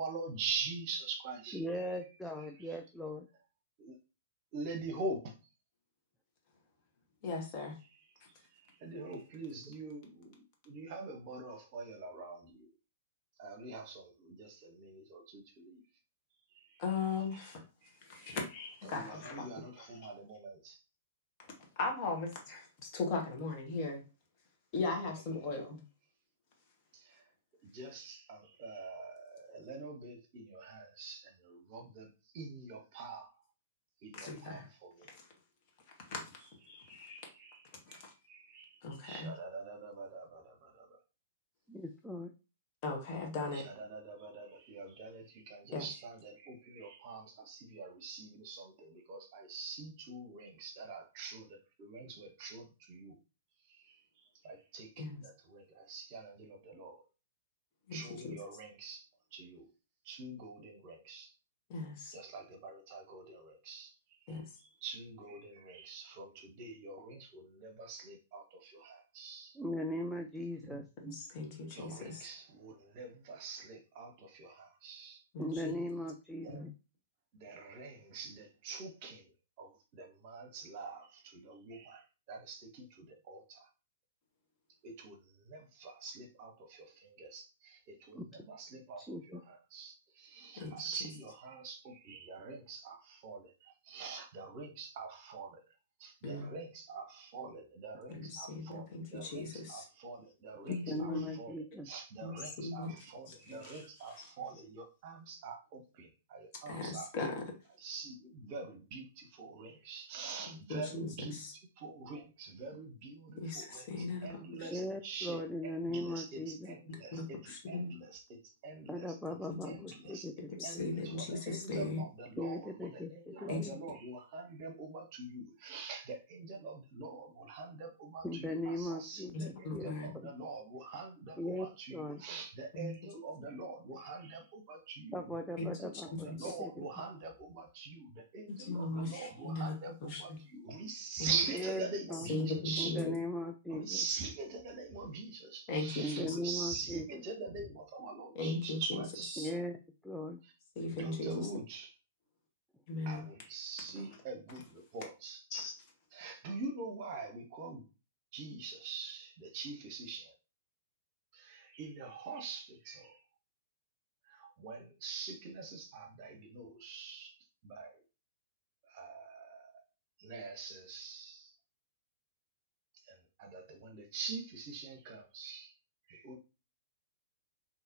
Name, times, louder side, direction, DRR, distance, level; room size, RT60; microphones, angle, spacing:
voice 1, 0.0-1.6 3.8-3.9 4.5-5.3 8.3-12.7 13.4-15.8 16.5-16.8 17.3-17.5 17.8-18.4 18.8-20.8 25.3-25.4 26.9-27.3 27.6-33.4 34.0-35.1 36.7-41.0 43.5-53.2 53.7-57.0 57.9-59.7 60.0-61.3 62.1-69.6 71.7-75.2 76.4-76.6 77.3-83.7 84.8-95.6 96.0-107.1 107.8-119.4 119.6-120.3 120.6-143.0 143.7-149.6 150.4-150.5 150.9-151.9 153.0-155.4 156.1-157.8 158.3-160.3 161.3-163.2 164.2-167.4 167.6-168.0 168.9-169.8 170.2-171.6 172.9-175.8 176.1-176.4, right 4 dB, 40° right, 4 dB, 0.8 m, -45 dB
voice 2, 1.5-3.3 41.7-42.3 69.6-70.9 75.4-76.7 88.1-88.2 89.1-89.4 100.9-101.9 114.7-116.7 118.9-120.5 122.4-123.7 128.2-129.9 130.2-130.3 131.4-132.2 135.1-136.3 136.6-136.9 141.5-141.8 142.1-142.3 142.8-144.0 146.0-147.1 149.4-149.8 150.0-150.4, left 1 dB, ahead, 2 dB, 0.4 m, -39 dB
voice 3, 7.2-7.8 16.8-17.6 18.0-19.5 19.8-19.9 21.4-24.0 24.7-25.8 34.1-34.7 35.1-35.2 36.0-37.2 37.9-38.1 38.8-39.3 42.8-43.7 45.7-45.9 55.0-55.2 57.9-58.4 61.7-62.2 64.3-64.6 71.0-72.3 75.3-75.7 76.5-76.6 90.6-90.8 96.2-96.5 98.1-99.8 100.7-101.2 102.2-103.0 103.3-103.8 104.2-104.3 106.7-107.4 110.5-111.5 113.4-114.7 117.1-117.9 119.5-119.6 120.5-122.0 123.5-123.6 129.3-130.1 132.7-132.9 135.6-135.8 136.3-136.5 138.5-140.4 141.2-141.3 142.3-143.0 145.7-146.4 148.3-149.0 149.4-149.5 150.7-151.5 152.9-153.2 155.5-155.8, left 3 dB, 40° left, 1 dB, 1.1 m, -38 dB
4.0 x 2.8 x 2.6 m, 0.30 s
figure-of-eight pair, 110°, 0 cm